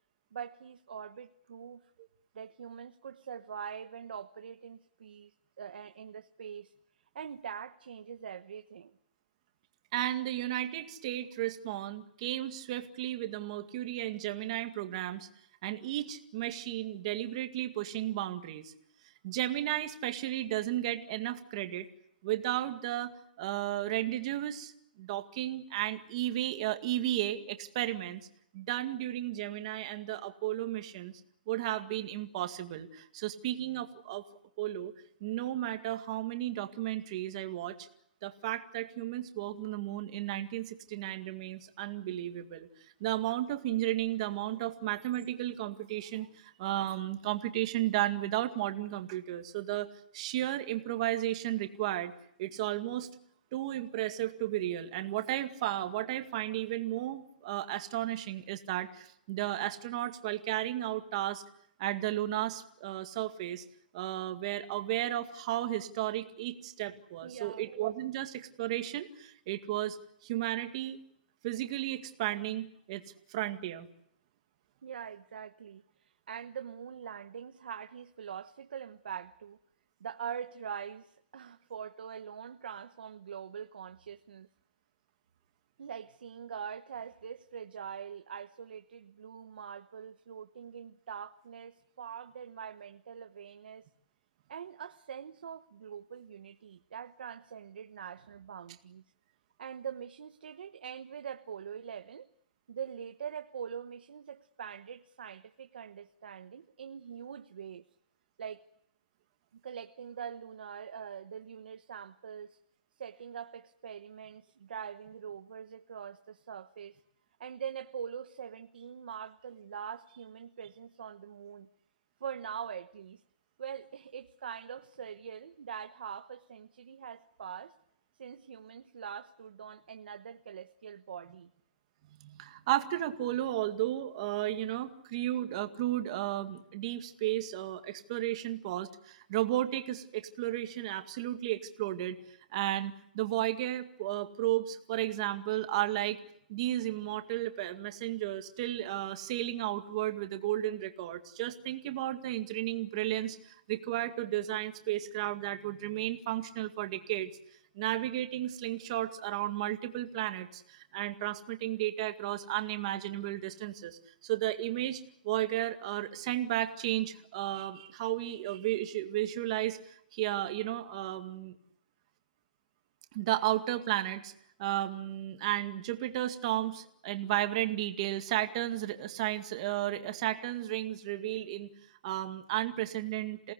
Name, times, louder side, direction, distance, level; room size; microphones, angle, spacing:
voice 1, 0.3-1.8 2.3-6.7 7.1-9.0 67.2-67.6 74.8-79.6 80.0-84.5 85.8-93.9 94.5-99.0 99.6-102.3 102.7-107.8 108.4-108.7 109.5-112.6 113.0-117.0 117.4-121.7 122.2-123.2 123.6-127.8 128.2-131.5, right 8 dB, 80° right, 1.1 m, -43 dB
voice 2, 9.9-15.3 15.6-18.7 19.2-21.9 22.2-24.7 25.0-28.3 28.5-31.1 31.5-34.2 34.6-34.9 35.2-37.9 38.2-42.7 43.0-52.1 52.4-53.1 53.5-61.4 61.8-63.6 63.9-70.0 70.2-71.0 71.4-73.0 73.3-73.9 132.2-146.2 146.5-157.3 157.7-171.5 173.1-174.3 174.6-181.7 182.0-183.5, right 14 dB, 40° right, 2.1 m, -33 dB
28.0 x 18.5 x 8.2 m
hypercardioid pair, 160°, 5 cm